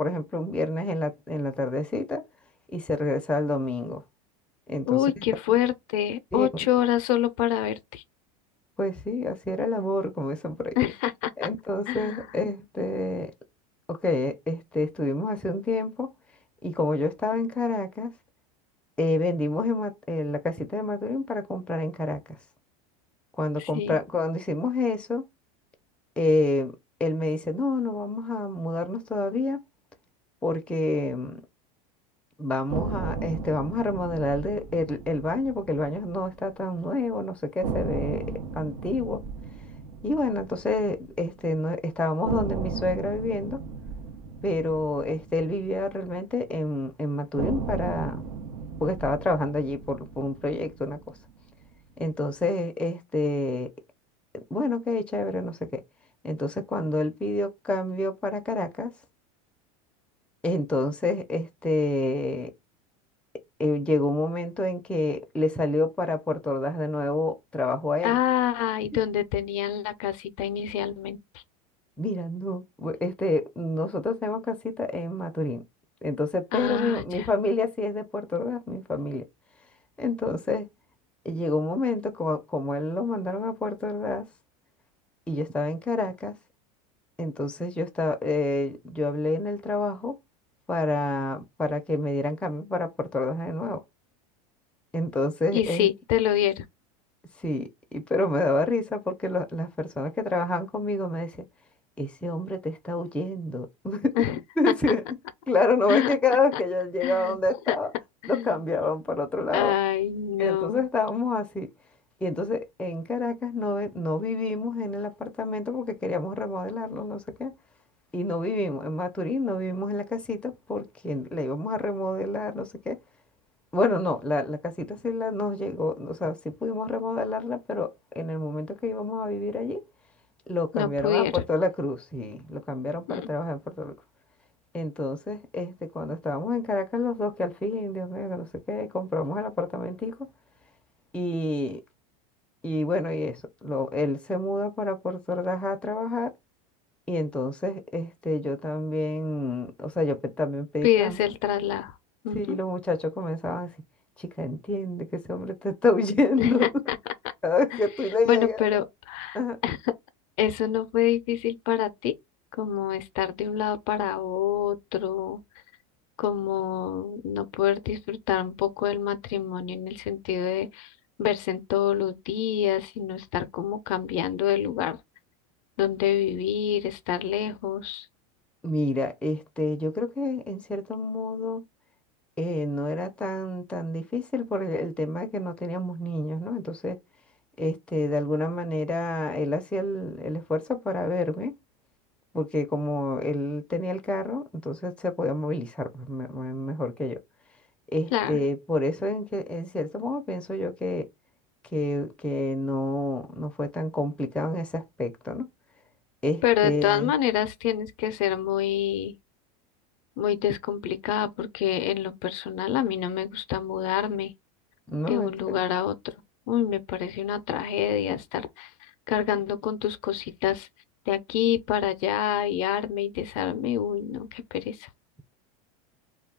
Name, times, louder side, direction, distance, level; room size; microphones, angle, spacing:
voice 1, 0.0-2.2 2.7-4.0 4.7-5.2 6.3-6.5 8.8-10.8 11.4-13.3 13.9-16.1 16.6-18.1 19.0-22.2 23.4-25.3 26.2-26.7 27.0-29.6 30.4-31.4 32.4-38.2 38.5-39.2 40.0-43.6 44.4-48.3 48.8-51.0 52.0-53.7 54.3-55.8 56.2-58.9 60.4-62.5 63.6-68.2 72.0-75.6 76.0-79.3 80.0-80.7 81.2-84.3 85.3-86.4 87.2-90.2 90.7-93.8 94.9-95.9 97.4-101.4 102.0-104.1 104.6-105.0 105.5-107.9 108.3-109.7 110.4-111.7 112.2-117.6 118.1-123.0 123.7-129.8 130.5-133.9 134.7-140.1 141.1-141.8 142.6-146.3 147.1-151.3 152.3-153.7 154.2-156.7 157.4-158.6 159.3-159.6 178.6-181.6 182.4-187.0 187.6-191.5 192.3-197.2 197.9-201.1 201.7-205.5 206.2-207.1 214.9-215.6, left 2 dB, 5° left, 0.4 m, -28 dB
voice 2, 4.9-8.0 10.8-11.5 11.9-12.3 23.6-24.0 68.0-71.2 76.5-77.3 95.5-96.6 104.2-104.4 105.9-106.1 106.5-106.6 107.0-107.4 107.7-107.8 108.2-108.7 109.5-110.8 130.7-131.4 133.1-133.3 150.8-151.9 152.2-152.6 156.4-156.5 156.9-157.0 157.7-157.8 158.3-159.4 159.6-159.8 160.4-162.1 162.6-165.4 166.2-170.9 171.2-175.0 175.8-178.1 198.1-198.4 206.4-209.1 210.2-214.3 215.1-215.9 216.5-218.7 219.1-220.7 221.1-224.9, left 11 dB, 65° left, 0.5 m, -26 dB
sound 1, 32.7-36.8 37.1-37.2 37.6-41.7 42.2-46.6 47.4-51.7, right 5 dB, 85° right, 0.8 m, -35 dB
2.2 x 2.2 x 3.5 m
supercardioid pair, 130°, 19 cm